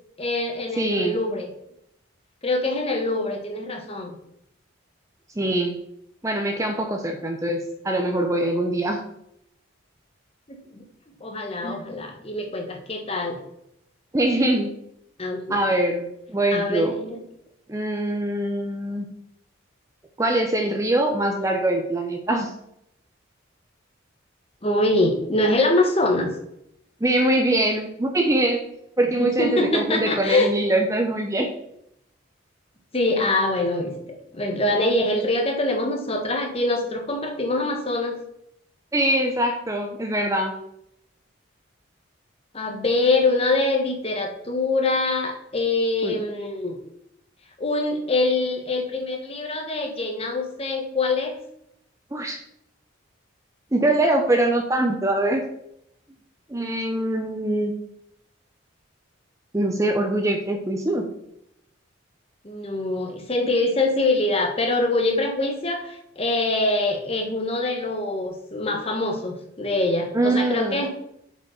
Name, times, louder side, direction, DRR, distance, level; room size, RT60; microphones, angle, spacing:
voice 1, 0.2-1.5 2.4-4.1 10.5-10.8 11.2-13.4 15.2-15.6 16.5-17.2 24.6-26.3 29.2-30.5 32.9-38.2 42.5-46.8 47.6-51.4 62.4-70.9, left 2 dB, 30° left, 3 dB, 1.1 m, -24 dB
voice 2, 0.8-1.2 5.4-5.8 6.2-7.6 7.8-9.0 11.6-12.1 14.1-14.7 15.5-16.9 17.7-19.0 20.2-22.5 27.0-28.6 29.0-31.5 38.9-40.5 46.0-46.2 52.1-52.4 53.7-55.4 56.5-57.7 59.5-61.1 70.1-70.8, right 1 dB, 15° right, 3 dB, 0.6 m, -23 dB
8.3 x 5.2 x 3.8 m, 0.77 s
head